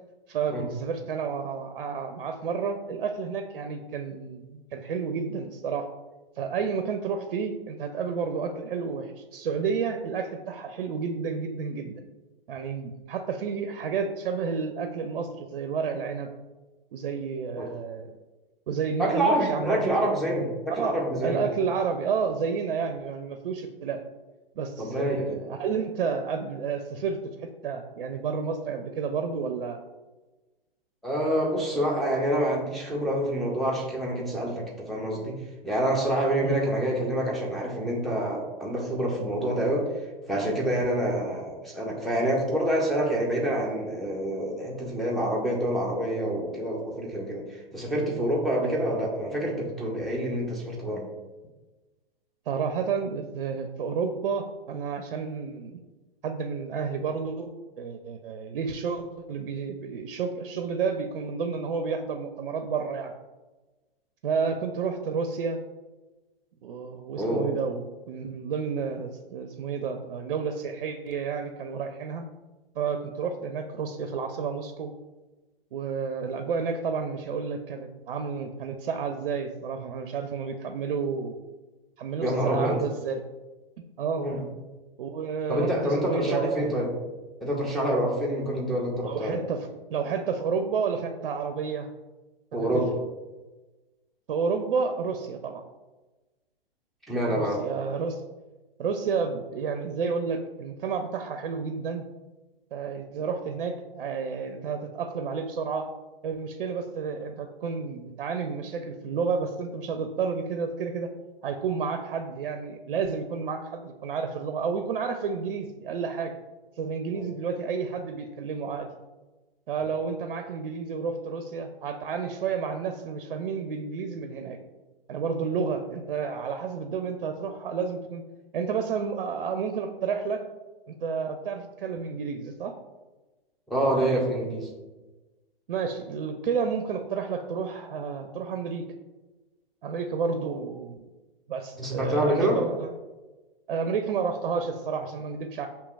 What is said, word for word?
فكنت إمم. سافرت أنا آآ معاه في مرّة، الأكل هناك يعني كان كان حلو جدًا الصراحة، فأي مكان تروح فيه أنت هتقابل برضه أكل حلو ووِحِش. السعودية الأكل بتاعها حلو جدًا، جدًا، جدًا، يعني حتى في حاجات شبه الأكل المصري زي الورق العنب وزي إمم. وزي الم أكل المحشي عربي، أكل عامةً. عربي زينا، أكل آه، عربي زينا. الأكل العربي آه، زيّنا يعني، يعني ما فيهوش اختلاف. بس والله هل أنت قبل سافرت في حتة يعني برّه مصر قبل كده برضه والّا؟ أه بص بقى، يعني انا ما عنديش خبره قوي في الموضوع، عشان كده انا جيت سالتك، انت فاهم قصدي. يعني انا الصراحه بيني إمم. وبينك انا جاي اكلمك عشان عارف ان انت عندك خبره في الموضوع ده قوي، فعشان كده يعني انا بسالك. فيعني انا كنت برضه عايز اسالك، يعني بعيدا عن آه، حته اللي هي العربيه، الدول العربيه وكده وفي افريقيا وكده، انت سافرت في اوروبا قبل كده ولا لا؟ انا فاكر انت كنت قايل لي ان انت سافرت بره. صراحةً في في أوروبا أنا عشان حد من أهلي برضه آآ ليه شغل بي بي الشغل الشغل ده بيكون من ضمن إن هو بيحضر مؤتمرات برّه يعني، فكنت رُحت روسيا و واسمه إيه اوه. ده، ومن ضمن اس اسمه إيه ده، جولة سياحية يعني كانوا رايحينها، فكنت رُحت هناك روسيا في العاصمة موسكو. والأجواء هناك طبعًا مش هاقول لك كانت عاملة كانت ساقعة إزاي الصراحة، أنا مش عارف هُم بيتحمّلوا بيتحمّلوا يا نهار السقعة ابيض. عاملة إزاي. آه، مم. طب انت ورُحت طب انت اسمه إيه ترشح ده، لي فين طيب؟ انت ترشح لي اروح فين من كل الدول اللي انت لو رحتها دي؟ حتّة في لو حتّة في أوروبا والّا في حتّة عربية في عشان تفرق. اوروبا. في أوروبا روسيا طبعًا. اشمعنى بقى؟ روسيا روس روسيا ب يعني إزاي أقول لك، المجتمع بتاعها حلو جدًا، فإذا رُحت هناك آآ أنت هتتأقلم عليه بسرعة. المشكلة بس أنت هتكون بتعاني من مشاكل في اللغة، بس أنت مش هتضطر لكده، كده، كده هيكون معاك حد، يعني لازم يكون معاك حد يكون عارف اللغة أو يكون عارف إنجليزي أقل حاجة، أصل الإنجليزي دلوقتي أي حد بيتكلمه عادي. فلو أنت معاك إنجليزي ورُحت روسيا هتعاني شوية مع الناس اللي مش فاهمين بالإنجليزي من هناك. يعني برضه اللغة أنت على حسب الدولة اللي أنت هتروحها لازم تكون. أنت مثلًا آآ ممكن أقترح لك، أنت بتعرف تتكلم إنجليزي صح؟ اه ليا في الانجليزي. ماشي، ال- كده ممكن اقترح لك تروح آه، تروح امريكا. امريكا برضو، انت بس سافرتها آه، قبل امريكا كده؟ امريكا ما رحتهاش الصراحه عشان ما اكذبش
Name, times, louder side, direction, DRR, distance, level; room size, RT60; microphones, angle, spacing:
voice 1, 0.3-5.9 6.4-11.9 12.5-16.3 16.9-18.1 18.7-20.0 20.4-21.0 21.2-24.0 24.6-29.8 36.4-36.6 52.5-55.8 56.2-57.5 57.8-63.1 64.2-65.6 66.6-72.3 72.8-74.9 75.7-81.4 82.0-83.2 84.0-84.2 85.0-86.7 89.0-91.9 92.5-92.8 94.3-95.6 97.3-98.2 98.8-102.1 102.7-105.9 106.2-111.1 111.4-116.3 116.8-118.9 119.7-124.6 125.1-128.2 128.5-130.4 130.9-132.7 135.7-138.8 139.8-141.0 141.5-142.9 143.7-145.7, right 5 dB, 60° right, 6 dB, 0.5 m, -30 dB
voice 2, 19.0-21.4 24.8-25.3 31.0-39.9 40.3-47.4 47.7-51.1 67.2-67.5 82.2-82.8 84.2-84.4 85.5-86.9 87.4-89.4 92.5-92.9 97.1-97.6 133.7-134.7 141.8-142.6, right 1 dB, ahead, -4 dB, 0.4 m, -27 dB
6.3 x 2.8 x 2.3 m, 1.2 s
figure-of-eight pair, 115°, 30 cm